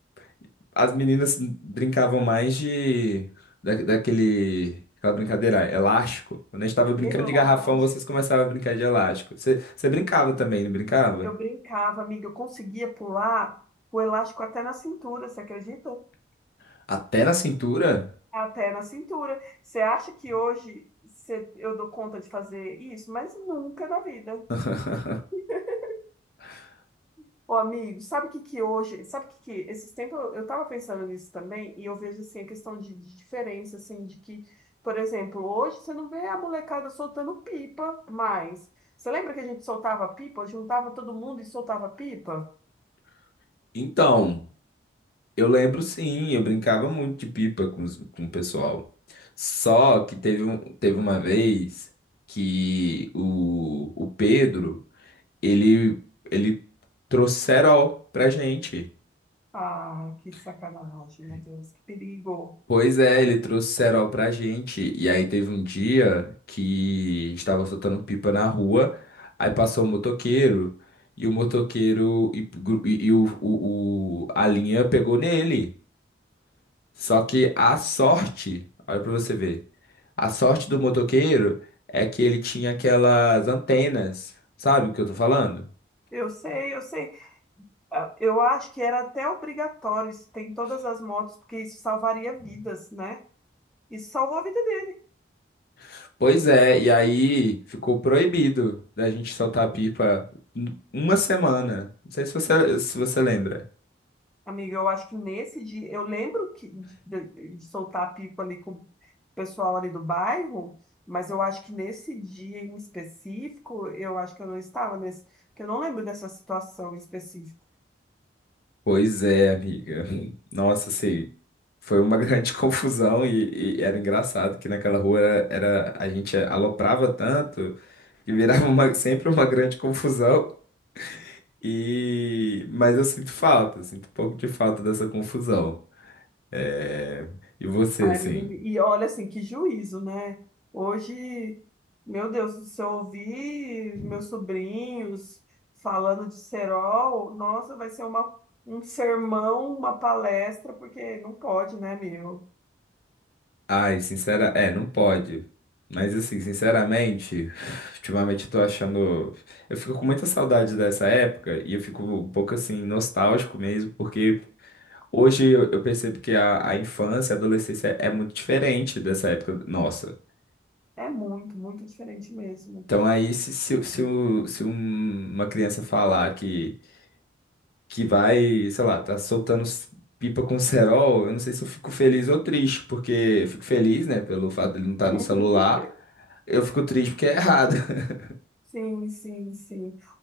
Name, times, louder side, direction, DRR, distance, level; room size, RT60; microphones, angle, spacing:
voice 1, 0.8-3.3 3.6-4.8 5.0-6.2 6.5-11.3 16.9-18.1 24.5-25.2 26.4-26.6 43.7-44.4 45.4-48.8 49.4-51.7 52.3-54.8 55.4-56.0 56.3-56.5 57.1-58.9 61.3-61.4 62.7-70.7 71.2-75.7 77.0-78.6 78.9-79.6 80.2-81.5 81.9-84.3 84.6-85.6 95.9-100.2 100.6-101.9 102.1-103.6 118.9-121.2 121.9-127.7 128.3-130.5 131.0-135.7 136.5-137.3 137.6-138.5 144.0-144.1 153.7-155.4 155.9-159.3 159.7-164.4 165.1-170.1 172.9-176.7 177.9-179.8 180.2-185.8 186.5-188.3, left 1 dB, 55° left, 5 dB, 0.5 m, -23 dB
voice 2, 7.0-7.8 11.2-13.5 13.9-16.0 18.3-20.8 21.3-24.4 25.3-26.0 27.5-34.4 34.8-38.6 39.0-42.5 59.5-62.5 86.1-87.3 87.9-93.2 93.9-94.9 104.5-108.8 109.4-110.7 111.1-115.2 115.6-117.5 138.0-140.4 140.7-141.5 142.1-145.2 145.8-148.3 148.7-152.4 171.0-172.9 185.1-185.3 185.5-185.9 188.7-189.9, left 1 dB, 5° left, -1 dB, 0.6 m, -30 dB
2.6 x 2.3 x 3.2 m, 0.40 s
head